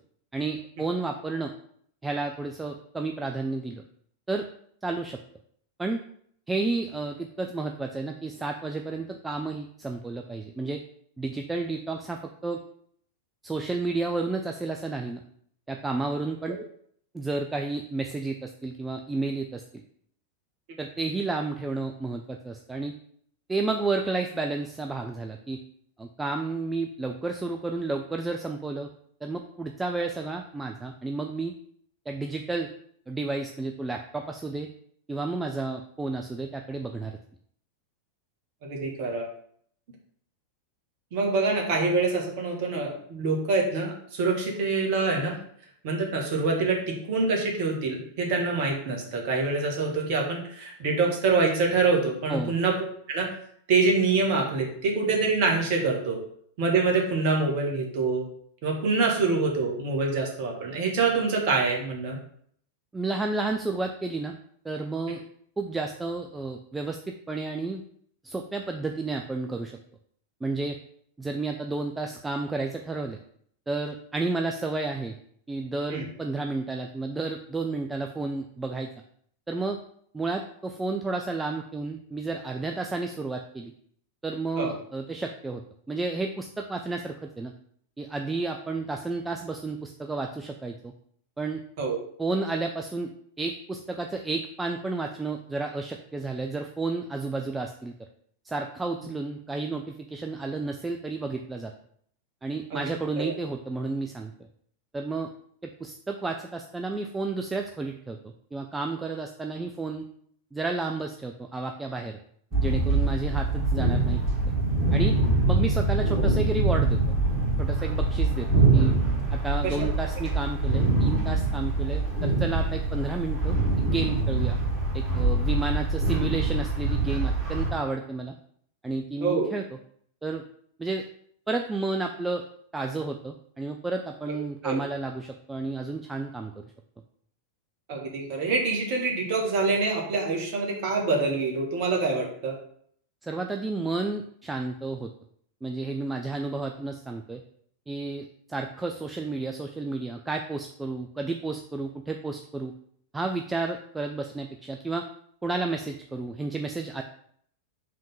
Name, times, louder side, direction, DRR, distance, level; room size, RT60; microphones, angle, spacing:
voice 1, 0.3-1.5 2.0-3.8 4.3-4.5 4.8-5.2 5.8-6.0 6.5-10.8 11.2-12.6 13.4-15.2 15.7-16.6 17.1-19.8 20.8-22.9 23.5-25.6 26.0-28.9 29.2-31.5 32.1-32.7 33.1-34.7 35.1-37.2 52.3-52.5 62.9-64.3 64.6-65.2 65.6-67.8 68.2-69.8 70.4-70.8 71.2-73.2 73.7-75.2 75.5-78.9 79.5-79.8 80.1-83.7 84.2-85.6 85.9-87.5 88.0-90.9 91.4-91.6 92.2-93.1 93.4-97.9 98.4-101.7 102.4-104.3 104.9-105.3 105.6-110.0 110.5-112.2 112.6-114.5 114.9-115.2 115.5-117.0 117.6-119.0 119.3-124.6 124.9-128.3 128.8-129.6 130.2-130.4 130.8-131.1 131.5-132.4 132.7-136.6 143.2-145.1 145.6-147.4 147.9-152.7 153.1-155.1 155.4-157.0, right 3 dB, 10° right, 3 dB, 0.5 m, -31 dB
voice 2, 38.6-39.3 41.1-45.4 45.8-52.8 53.1-53.3 53.7-56.2 56.6-58.2 58.6-62.2 75.9-76.0 84.6-84.7 91.8-92.0 102.7-102.8 103.2-103.3 119.6-119.9 129.2-129.5 134.6-134.8 137.9-142.5, right 3 dB, 50° right, 0 dB, 1.7 m, -25 dB
sound 1, 112.5-127.7, right 3 dB, 25° right, 2.7 m, -24 dB
5.1 x 3.6 x 5.5 m, 0.63 s
figure-of-eight pair, 90°, 0 cm